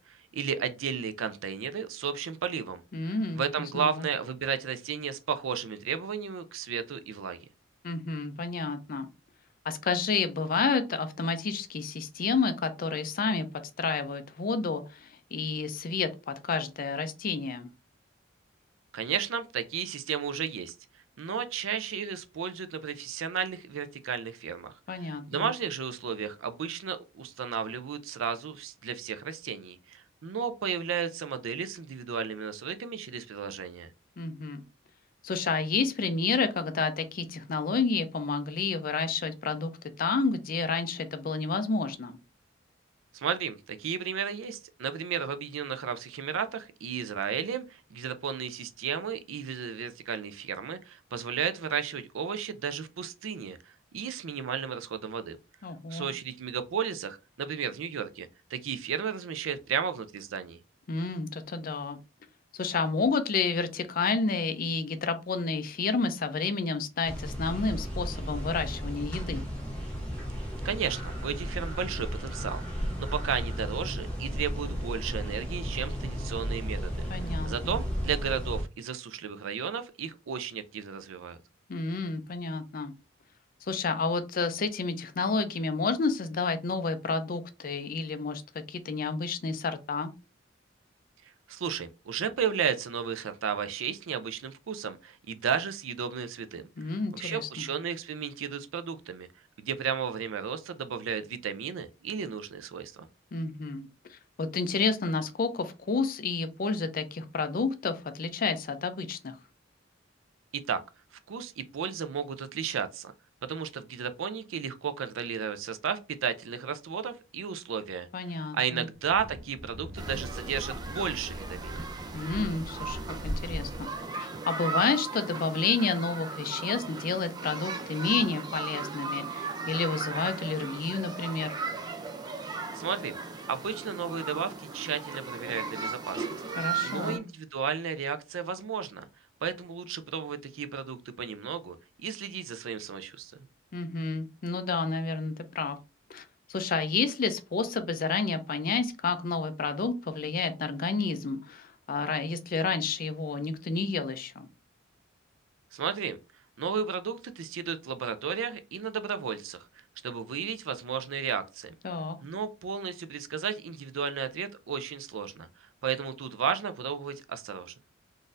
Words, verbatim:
или отдельные контейнеры с общим поливом. В М, этом здорово. главное выбирать растения с похожими требованиями к свету и влаге. Мгм, понятно. А скажи, бывают автоматические системы, которые сами подстраивают воду и свет под каждое растение? Конечно, такие системы уже есть, но чаще их используют на профессиональных вертикальных фермах. В Понятно. домашних же условиях обычно устанавливают сразу вс- для всех растений, но появляются модели с индивидуальными настройками через приложение. Мгм. Слушай, а есть примеры, когда такие технологии помогли выращивать продукты там, где раньше это было невозможно? Смотри, такие примеры есть. Например, в Объединенных Арабских Эмиратах и Израиле гидропонные системы и ве- вертикальные фермы позволяют выращивать овощи даже в пустыне и с минимальным расходом воды. В Ого. свою очередь, в мегаполисах, например, в Нью-Йорке, такие фермы размещают прямо внутри зданий. М, это да. Слушай, а могут ли вертикальные и гидропонные фермы со временем стать основным способом выращивания еды? Конечно, у этих ферм большой потенциал, но пока они дороже и требуют больше энергии, чем традиционные методы. Понятно. Зато для городов и засушливых районов их очень активно развивают. М, понятно. Слушай, а вот э, с этими технологиями можно создавать новые продукты или, может, какие-то необычные сорта? Слушай, уже появляются новые сорта овощей с необычным вкусом и даже съедобные цветы. М, Вообще, интересно. ученые экспериментируют с продуктами, где прямо во время роста добавляют витамины или нужные свойства. Мгм. Вот интересно, насколько вкус и польза таких продуктов отличается от обычных. Итак, вкус и польза могут отличаться, потому что в гидропонике легко контролировать состав питательных растворов и условия. А Понятно. иногда такие продукты даже содержат больше витаминов. М, слушай, как интересно. А бывает, что добавление новых веществ делает продукты менее полезными или вызывают аллергию, например. Смотри, обычно новые добавки тщательно проверяют на безопасность, Хорошо. но индивидуальная реакция возможна, поэтому лучше пробовать такие продукты понемногу и следить за своим самочувствием. Мгм. Ну да, наверное, ты прав. Слушай, а есть ли способы заранее понять, как новый продукт повлияет на организм, а, ра- если раньше его никто не ел еще? Смотри, новые продукты тестируют в лабораториях и на добровольцах, чтобы выявить возможные реакции. Так. Но полностью предсказать индивидуальный ответ очень сложно, поэтому тут важно пробовать осторожно.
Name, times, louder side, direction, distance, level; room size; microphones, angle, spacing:
voice 1, 0.0-7.4 18.9-20.7 21.2-33.9 43.1-53.6 53.9-55.4 55.9-60.6 70.6-72.6 73.0-81.4 91.5-99.3 99.6-103.1 110.5-110.8 111.3-113.1 113.4-121.8 132.7-133.1 133.5-136.3 136.8-139.1 139.4-143.3 155.7-156.2 156.6-159.7 160.0-161.7 162.2-165.5 165.8-167.7, right 7 dB, 90° right, 0.4 m, -33 dB
voice 2, 2.9-3.4 3.7-4.1 7.8-9.1 9.6-13.5 13.8-17.7 24.9-25.5 34.2-34.6 35.2-39.7 40.0-42.2 55.6-56.1 60.9-62.0 62.5-69.5 77.1-77.8 81.7-82.9 83.7-90.1 96.8-97.6 103.3-109.4 118.1-118.9 122.1-123.0 123.2-123.9 124.2-131.5 136.6-137.2 143.7-145.8 146.1-154.5 161.8-162.2, left 4 dB, 45° left, 0.4 m, -30 dB
sound 1, 67.0-78.6, equal, 5° left, 1.1 m, -34 dB
Wind, 119.0-124.0, equal, 55° right, 1.2 m, -39 dB
sound 2, 120.0-137.2, right 4 dB, 20° right, 0.3 m, -37 dB
3.9 x 2.6 x 2.5 m
head